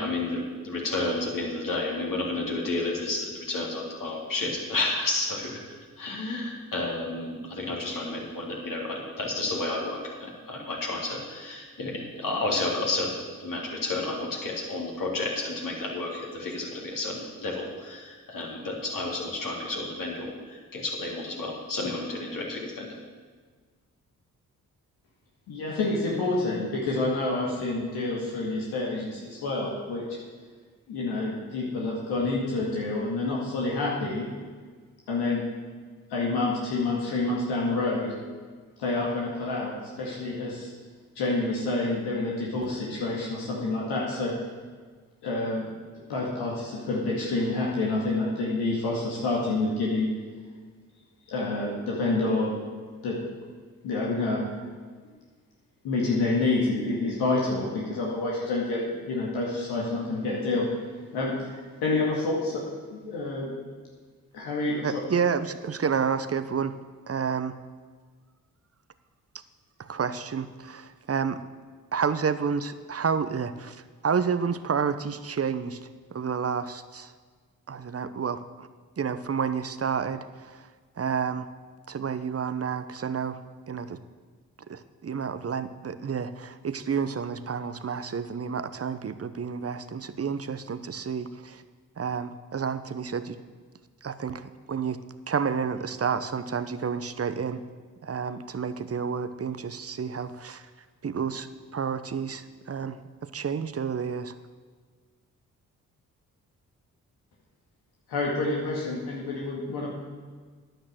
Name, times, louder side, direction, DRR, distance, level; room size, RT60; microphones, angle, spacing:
voice 1, 0.0-5.6 6.0-13.1 13.4-22.9, left 2 dB, 55° left, -3 dB, 3.7 m, -31 dB
voice 2, 25.5-30.0 30.9-34.3 35.1-35.4 36.1-38.1 38.8-40.7 41.2-44.3 45.2-45.7 46.1-50.1 51.3-52.6 53.0-53.2 53.8-54.4 55.8-60.7 61.1-62.6 62.9-63.5 64.3-64.9 108.1-109.9, left 2 dB, 80° left, -4 dB, 2.2 m, -28 dB
voice 3, 64.8-66.8 67.1-67.6 69.8-71.4 71.9-77.1 77.7-78.7 79.0-80.7 81.0-81.5 81.9-83.4 83.7-84.0 84.7-91.6 92.0-93.4 94.0-97.7 98.0-100.7 101.0-104.3, right 6 dB, 40° right, 12 dB, 0.9 m, -30 dB
10.0 x 8.9 x 7.9 m, 1.5 s
hypercardioid pair, 45°, 38 cm